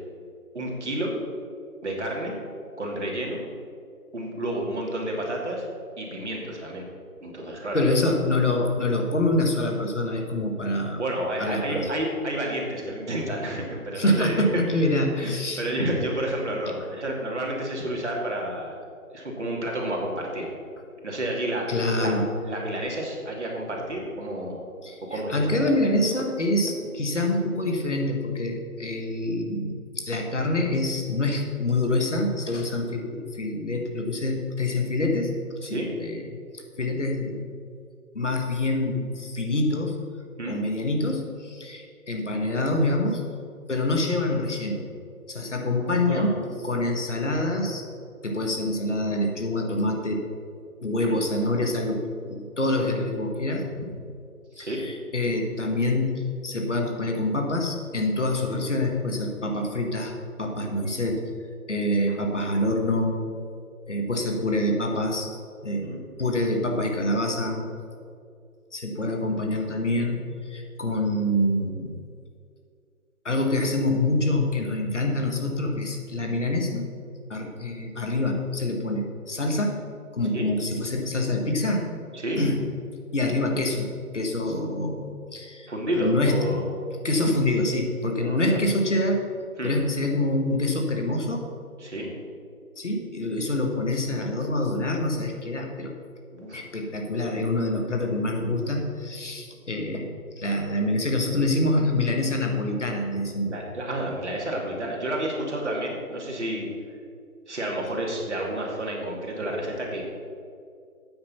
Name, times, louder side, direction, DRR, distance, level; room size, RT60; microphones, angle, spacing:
voice 1, 0.5-1.1 1.8-2.3 2.8-3.4 4.1-5.7 6.0-6.8 7.2-8.1 11.0-14.8 15.2-15.3 15.6-18.7 19.1-20.5 21.0-22.2 22.4-24.6 25.1-25.7 35.6-35.9 40.4-40.6 45.8-46.3 51.0-51.2 53.7-53.8 54.6-54.8 58.5-58.6 62.0-62.2 65.8-66.0 80.3-80.5 82.1-82.4 85.7-86.6 88.2-88.6 89.6-89.7 91.8-92.1 96.3-96.6 103.5-106.7 107.5-110.1, right 1 dB, 50° right, -1 dB, 2.6 m, -30 dB
voice 2, 7.7-11.0 11.4-11.9 13.9-15.6 21.7-22.2 24.8-35.3 35.6-36.2 36.5-37.4 38.1-40.0 40.5-43.3 43.7-44.8 45.3-46.3 46.6-47.8 48.2-50.2 50.8-53.7 54.6-61.2 61.7-63.2 63.9-67.6 68.7-72.0 73.2-76.8 77.3-79.8 80.1-82.0 82.4-82.6 83.1-85.7 86.0-86.5 87.0-89.3 89.6-91.5 92.8-95.9 96.5-100.1 100.4-103.5, left 1 dB, 50° left, 3 dB, 1.7 m, -26 dB
8.8 x 8.7 x 5.6 m, 2.3 s
figure-of-eight pair, 180°, 45 cm